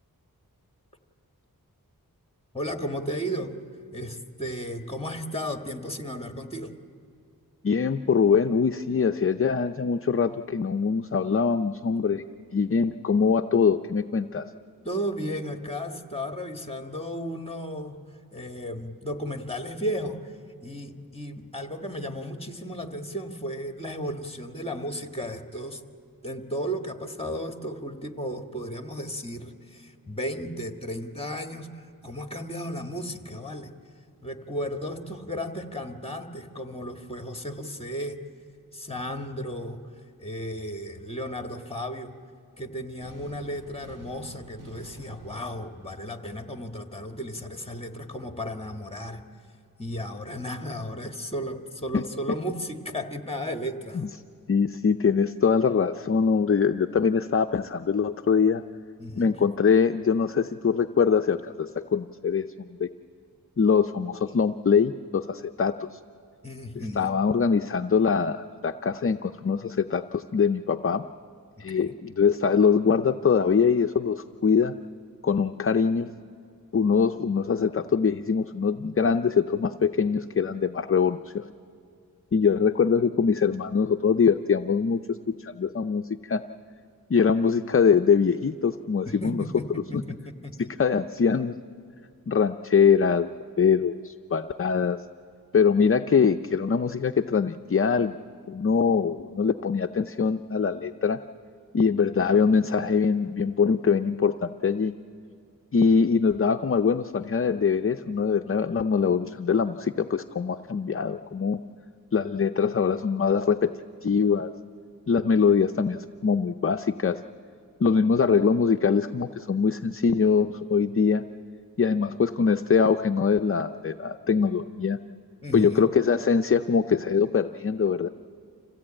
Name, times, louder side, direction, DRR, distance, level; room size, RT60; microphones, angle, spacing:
voice 1, 2.5-3.6 3.9-6.7 14.8-18.0 18.3-20.3 20.6-25.8 26.2-31.8 32.0-33.7 34.2-38.2 38.7-39.8 40.2-42.1 42.6-49.2 49.8-54.0 59.0-59.4 66.4-67.1 71.6-72.0 89.1-90.7 125.4-125.9, equal, 15° left, 5 dB, 1.7 m, -34 dB
voice 2, 7.6-12.2 12.5-14.5 51.9-52.0 53.9-54.1 54.5-58.6 59.2-62.9 63.6-66.0 67.0-71.0 71.6-74.7 75.2-76.1 76.7-81.5 82.3-86.4 87.1-89.4 89.9-90.0 90.6-91.5 92.3-93.3 93.6-95.0 95.5-98.2 98.5-101.2 101.7-105.0 105.7-111.6 112.1-113.7 114.0-114.5 115.1-117.2 117.8-121.2 121.8-125.0 125.5-128.1, left 6 dB, 35° left, 9 dB, 0.5 m, -23 dB
sound 1, 43.0-47.0, right 1 dB, 60° right, 1.7 m, -49 dB
26.5 x 16.5 x 8.7 m, 2.3 s
wide cardioid pair, 60°, 36 cm